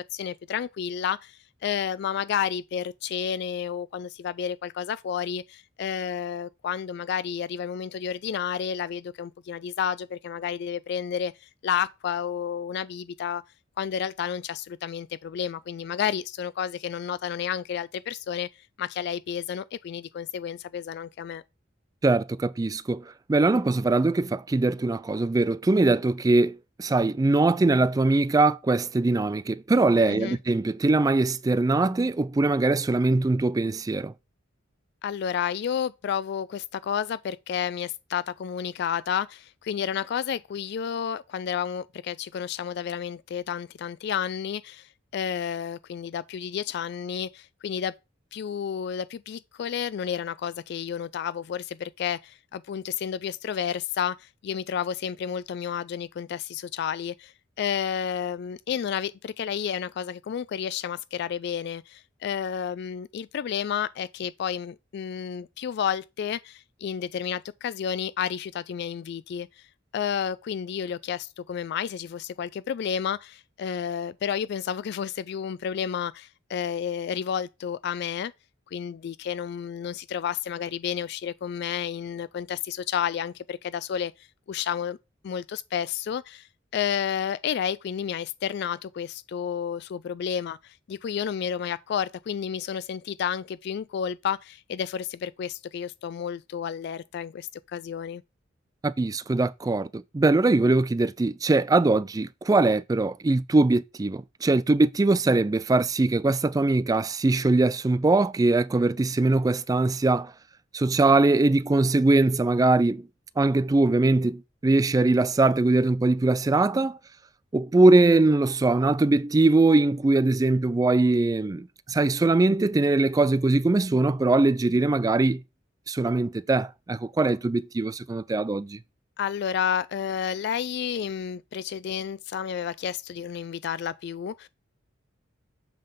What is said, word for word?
azione più tranquilla, ehm, ma magari per cene o quando si va a bere qualcosa fuori, ehm, quando magari arriva il momento di ordinare, la vedo che è un pochino a disagio perché magari deve prendere l'acqua o una bibita, quando in realtà non c'è assolutamente problema. Quindi magari sono cose che non notano neanche le altre persone, ma che a lei pesano e quindi di conseguenza pesano anche a me. Certo, capisco. Beh, allora non posso fare altro che fa chiederti una cosa, ovvero tu mi hai detto che, sai, noti nella tua amica queste dinamiche, però lei, ad Mh-mh. esempio, te le ha mai esternate oppure magari è solamente un tuo pensiero? Allora, io provo questa cosa perché mi è stata comunicata, quindi era una cosa in cui io quando eravamo perché ci conosciamo da veramente tanti, tanti anni, ehm, quindi da più di dieci anni, quindi da più da più piccole non era una cosa che io notavo, forse perché appunto essendo più estroversa io mi trovavo sempre molto a mio agio nei contesti sociali, ehm, e non ave perché lei è una cosa che comunque riesce a mascherare bene. Ehm, il problema è che poi, mhmm, mhmm, più volte, in determinate occasioni, ha rifiutato i miei inviti. Uhm, quindi io le ho chiesto come mai, se ci fosse qualche problema, ehm, però io pensavo che fosse più un problema, ehm, rivolto a me, quindi che non non si trovasse magari bene a uscire con me in contesti sociali, anche perché da sole usciamo molto spesso, ehm, e lei quindi mi ha esternato questo suo problema di cui io non mi ero mai accorta, quindi mi sono sentita anche più in colpa ed è forse per questo che io sto molto allerta in queste occasioni. Capisco, d'accordo. Beh, allora io volevo chiederti, cioè, ad oggi qual è però il tuo obiettivo? Cioè, il tuo obiettivo sarebbe far sì che questa tua amica si sciogliesse un po', che ecco, avvertisse meno quest'ansia sociale e di conseguenza magari anche tu ovviamente riesci a rilassarti e goderti un po' di più la serata? Oppure, non lo so, un altro obiettivo in cui ad esempio vuoi, mhmm, sai, solamente tenere le cose così come sono, però alleggerire magari solamente te. Ecco, qual è il tuo obiettivo secondo te ad oggi? Allora, ehm, lei in precedenza mi aveva chiesto di non invitarla più.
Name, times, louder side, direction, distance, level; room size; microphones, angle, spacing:
voice 1, 0.0-13.4 13.8-18.5 18.8-21.4 30.0-30.4 35.0-47.9 48.3-69.5 69.9-78.3 78.7-85.0 85.2-86.5 86.7-98.2 129.2-134.5, left 8 dB, 60° left, 0.3 m, -31 dB
voice 2, 22.0-23.0 23.3-34.1 98.8-110.3 110.7-113.0 113.4-117.0 117.5-125.4 125.9-128.8, right 2 dB, 20° right, 0.3 m, -22 dB
7.5 x 3.9 x 5.1 m
head